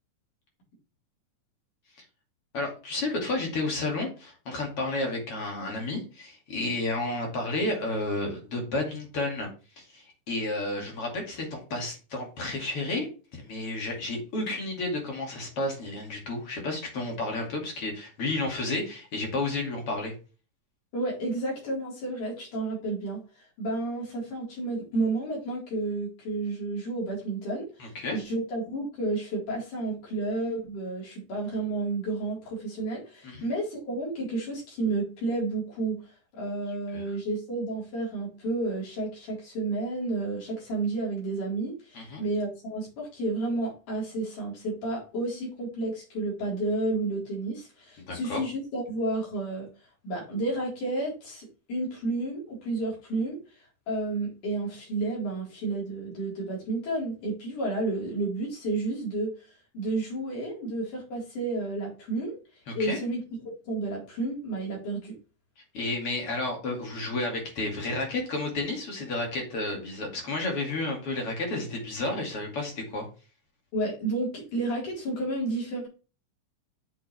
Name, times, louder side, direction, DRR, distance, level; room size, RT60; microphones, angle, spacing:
voice 1, 2.5-9.5 9.8-20.1 27.8-28.2 33.2-33.5 36.9-37.1 41.9-42.2 48.1-48.4 62.7-63.0 65.7-73.1, left 2 dB, 50° left, 1 dB, 3.1 m, -31 dB
voice 2, 20.9-27.7 28.1-36.0 36.4-49.7 50.0-53.4 53.9-59.3 59.7-62.4 62.7-65.1 73.7-75.9, right 2 dB, 75° left, -4 dB, 5.7 m, -31 dB
8.9 x 6.1 x 3.4 m, 0.34 s
omnidirectional pair, 3.6 m